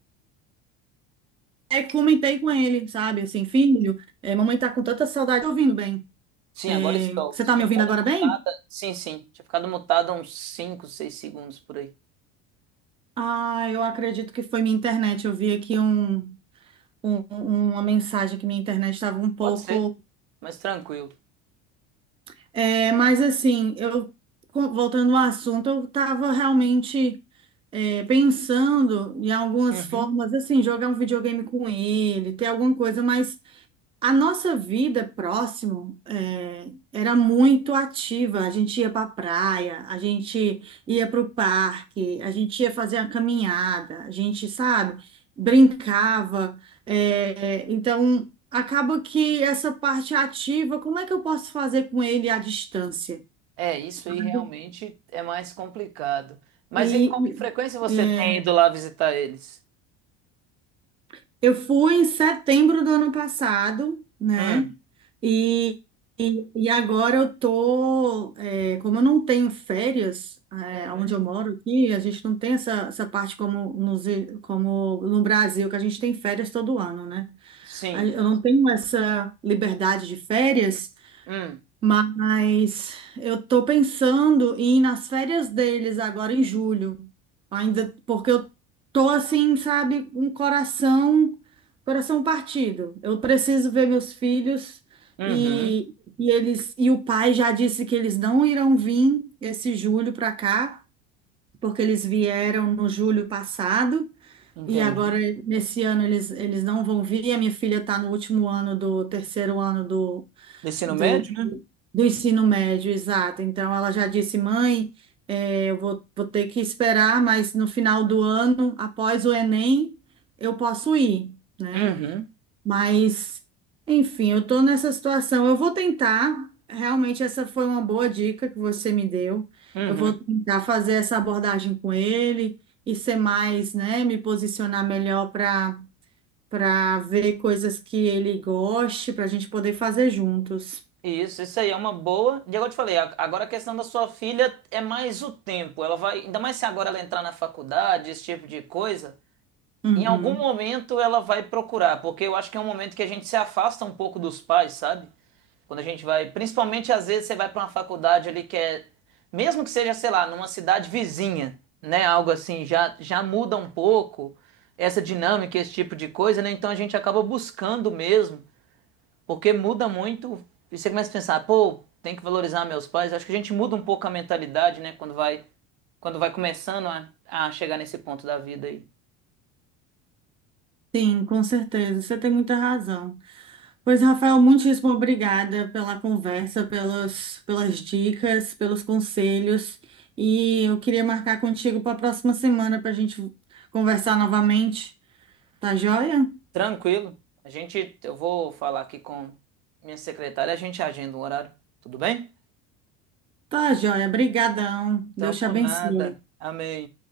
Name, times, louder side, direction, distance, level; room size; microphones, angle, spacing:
voice 1, 1.7-6.0 6.7-8.3 13.2-16.4 17.0-19.9 22.5-24.1 24.5-27.2 27.7-33.3 34.0-45.0 45.4-46.6 46.9-53.2 54.1-54.5 56.7-57.3 57.9-58.4 61.4-64.7 65.2-65.7 66.2-80.9 81.8-87.1 87.5-88.5 88.9-91.4 91.9-94.7 95.3-95.8 96.2-100.8 101.6-104.1 104.7-110.2 110.9-111.6 111.9-114.9 115.3-119.9 120.4-121.9 122.7-123.3 123.9-129.4 129.9-132.5 132.9-135.9 136.5-140.8 149.8-150.4 180.9-183.6 183.9-189.8 190.2-193.3 193.7-194.9 195.6-196.3 203.5-206.1, right 6 dB, 20° right, 0.4 m, -23 dB
voice 2, 6.6-7.3 7.8-7.9 8.2-9.2 9.5-11.9 19.4-19.8 20.4-21.1 29.7-30.1 53.6-56.4 56.7-59.6 64.4-64.7 70.7-71.1 77.7-78.1 81.3-81.6 95.2-95.7 104.6-105.2 110.6-111.5 121.7-122.2 129.7-130.1 141.0-149.1 150.0-155.1 155.7-158.8 159.3-161.5 161.8-164.3 164.8-168.4 169.3-170.4 170.7-175.4 176.0-178.8 196.5-197.1 197.4-199.3 199.8-201.5 201.9-202.3 205.2-206.1 206.4-206.9, right 12 dB, 85° right, 0.5 m, -26 dB
2.5 x 2.4 x 3.9 m
supercardioid pair, 115°, 31 cm